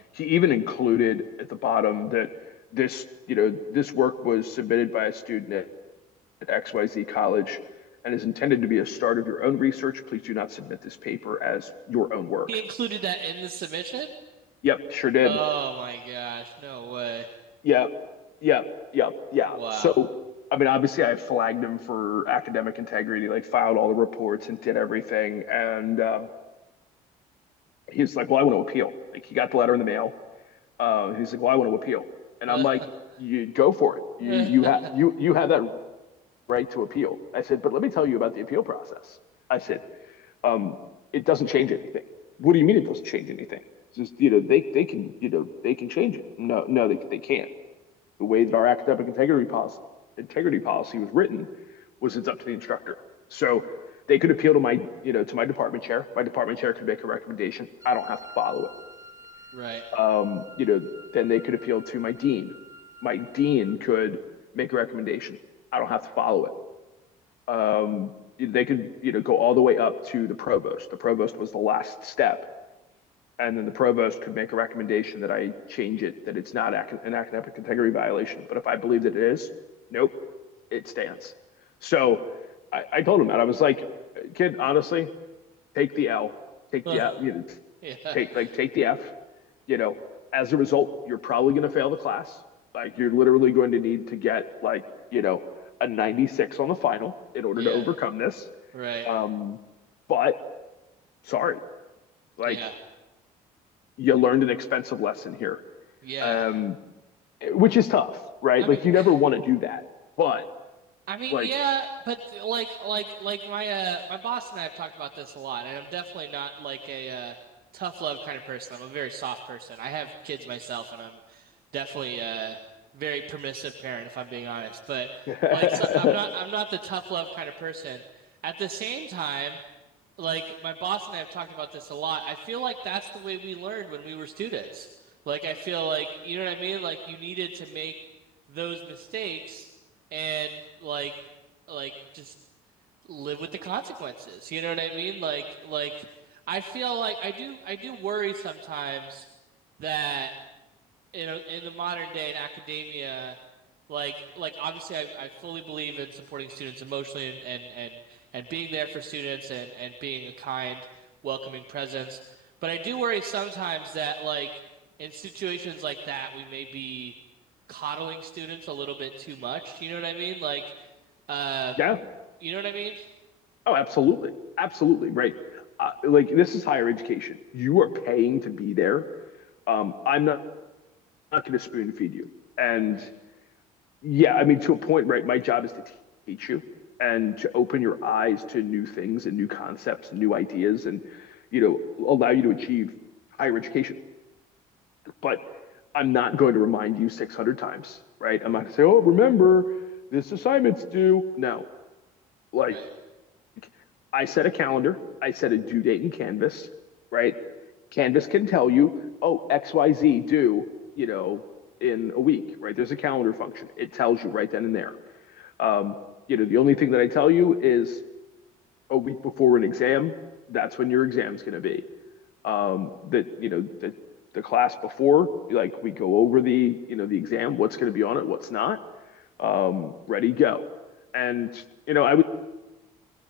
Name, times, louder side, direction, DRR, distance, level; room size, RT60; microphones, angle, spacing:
voice 1, 0.1-1.2 1.5-2.3 2.7-5.7 6.5-7.6 8.0-12.5 14.6-15.4 17.6-17.9 18.4-18.6 18.9-20.1 20.5-26.3 27.9-30.1 30.8-32.1 32.4-32.8 33.2-35.7 36.5-39.2 39.5-39.8 40.4-40.8 41.1-41.8 42.4-43.6 43.9-47.5 48.2-49.8 50.2-51.5 52.0-52.9 53.3-53.6 54.1-58.7 59.9-60.9 61.1-62.5 63.0-64.2 64.5-65.4 65.7-66.5 67.5-68.1 68.4-72.4 73.4-79.5 79.9-80.1 80.7-81.3 81.8-82.2 82.7-83.8 84.1-85.1 85.7-86.3 86.7-87.4 88.1-89.1 89.7-89.9 90.3-92.4 92.7-94.8 95.1-95.4 95.8-98.5 99.0-99.6 100.1-100.3 101.3-101.6 102.4-102.6 104.0-105.6 106.2-106.8 107.4-109.8 110.2-110.4 111.3-111.5 125.3-126.2 171.8-172.0 173.7-174.3 174.6-179.0 179.7-180.4 181.3-182.3 182.6-183.1 184.0-185.7 186.3-186.6 187.0-192.9 193.4-193.9 195.2-195.4 195.9-199.7 200.1-201.6 202.5-202.8 204.1-206.7 207.1-207.3 207.9-208.9 209.2-210.6 211.0-211.4 211.8-215.0 215.4-216.0 216.3-218.0 218.9-220.1 220.5-221.8 222.4-223.9 224.3-228.8 229.4-230.6 231.1-232.2, left 10 dB, 60° left, 12 dB, 1.2 m, -24 dB
voice 2, 12.5-14.1 15.2-17.3 19.5-19.9 32.5-32.7 34.2-34.5 59.5-59.8 86.9-87.1 87.8-88.5 97.6-97.8 98.7-99.1 102.5-102.8 106.0-106.5 108.6-109.1 111.1-117.4 117.7-122.6 122.9-128.0 128.4-129.6 130.2-134.9 135.3-137.9 138.5-139.7 140.1-140.5 140.8-141.1 141.7-142.3 143.1-149.3 149.8-150.3 151.1-153.4 153.9-164.5 165.0-167.1 167.7-170.6 171.3-171.8 172.4-173.1 182.9-183.1 202.7-202.9, right 8 dB, 55° right, 6 dB, 2.0 m, -33 dB
Wind instrument woodwind instrument, 57.8-63.8, right 1 dB, 15° right, 3.6 m, -47 dB
27.5 x 22.0 x 9.2 m, 1.0 s
hypercardioid pair, 50°, 18 cm